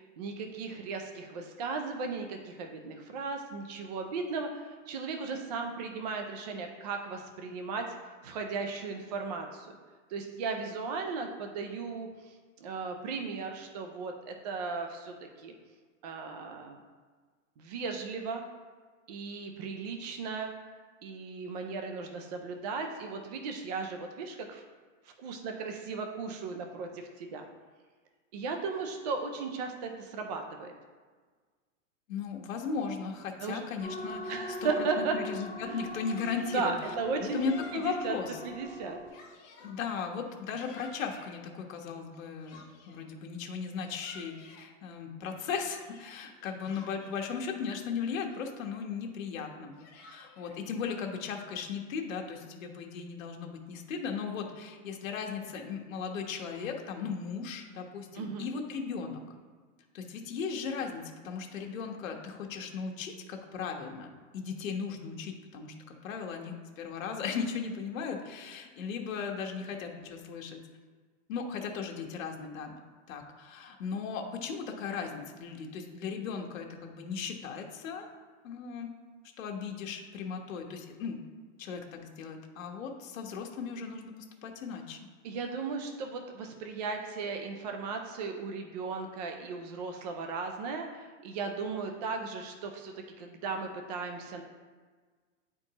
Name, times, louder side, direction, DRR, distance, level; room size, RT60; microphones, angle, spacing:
voice 1, 0.0-8.0 8.2-9.7 10.1-12.4 12.6-15.5 16.0-16.8 17.6-18.4 19.1-20.5 21.0-24.6 25.0-27.4 28.3-30.7 33.4-33.6 34.3-35.1 35.6-35.8 36.5-38.1 38.4-39.0 58.1-58.5 85.2-94.4, right 4 dB, 35° right, 4 dB, 0.4 m, -36 dB
voice 2, 32.1-36.7 37.2-38.4 39.6-49.8 50.1-59.2 59.9-64.1 64.3-70.6 71.3-72.8 73.1-78.1 78.4-78.9 79.4-81.2 81.6-84.1 84.4-85.0, left 6 dB, 80° left, 2 dB, 1.2 m, -37 dB
sound 1, 33.8-39.1, equal, ahead, 1.9 m, -41 dB
Yell, 35.7-36.7 37.3-38.1 38.7-39.7 40.2-41.4 42.1-43.1 43.6-44.7 45.2-47.3 47.9-48.0 48.3-48.8 49.5-50.6, left 3 dB, 25° left, 1.0 m, -53 dB
9.4 x 4.4 x 2.9 m, 1.5 s
supercardioid pair, 170°, 39 cm